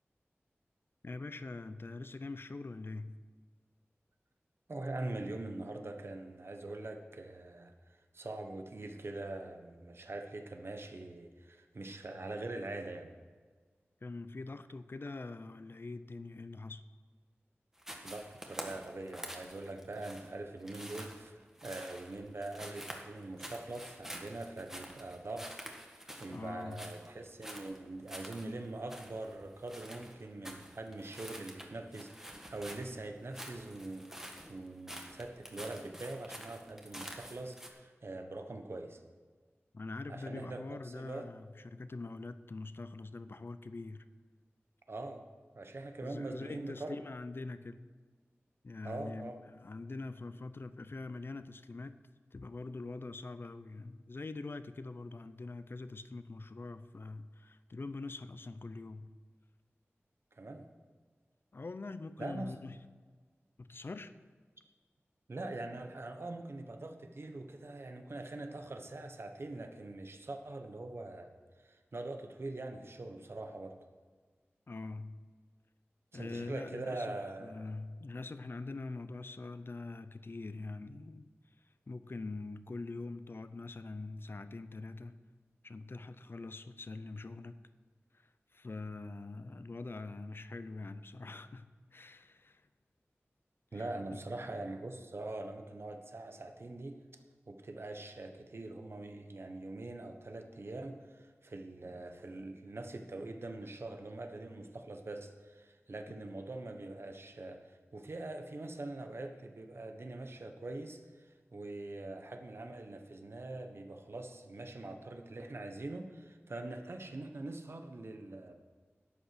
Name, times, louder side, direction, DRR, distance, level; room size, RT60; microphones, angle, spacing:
voice 1, 1.0-3.1 14.0-16.8 26.3-26.9 39.7-44.0 46.0-47.9 48.6-52.0 52.3-59.1 61.5-62.8 63.6-64.2 74.7-75.2 76.1-81.3 81.9-85.2 85.6-87.6 88.5-92.6 93.7-93.8 94.1-94.2, left 3 dB, 55° left, 12 dB, 0.6 m, -44 dB
voice 2, 4.7-7.7 8.1-13.1 18.0-25.9 26.2-39.0 40.1-41.3 44.9-45.3 45.5-46.9 48.8-49.4 60.4-60.7 62.2-62.5 65.3-71.3 71.6-73.7 76.1-77.7 93.7-97.0 97.5-118.5, right 2 dB, 60° right, 6 dB, 1.2 m, -43 dB
sound 1, 17.8-37.7, equal, 10° right, 1.5 m, -48 dB
12.0 x 8.3 x 6.0 m, 1.5 s
wide cardioid pair, 75°, 5 cm